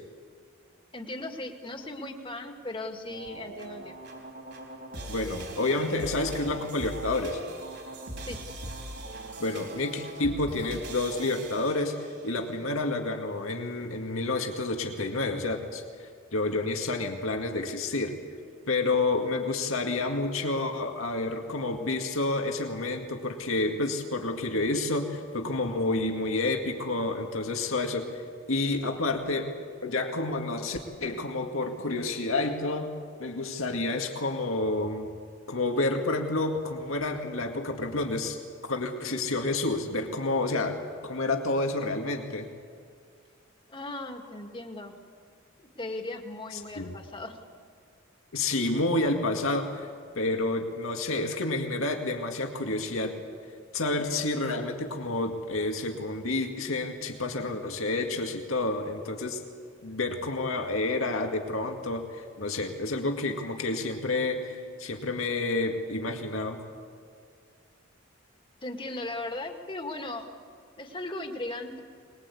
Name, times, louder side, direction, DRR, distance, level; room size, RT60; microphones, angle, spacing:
voice 1, 0.9-4.0 8.3-8.4 43.7-45.0 45.6-47.4 68.6-70.3 70.8-71.8, left 2 dB, 25° left, 4 dB, 1.9 m, -37 dB
champion fun, 3.1-12.3, right 1 dB, 55° right, 4.1 m, -41 dB
voice 2, 5.1-7.4 9.4-11.9 12.2-18.2 18.7-28.1 28.5-29.5 29.8-32.9 33.2-35.1 35.5-38.4 38.7-40.8 41.0-42.5 46.5-46.9 48.3-49.9 50.2-53.2 53.7-59.4 59.8-66.6, left 2 dB, 85° left, 3 dB, 2.1 m, -29 dB
23.0 x 21.0 x 8.4 m, 2.2 s
head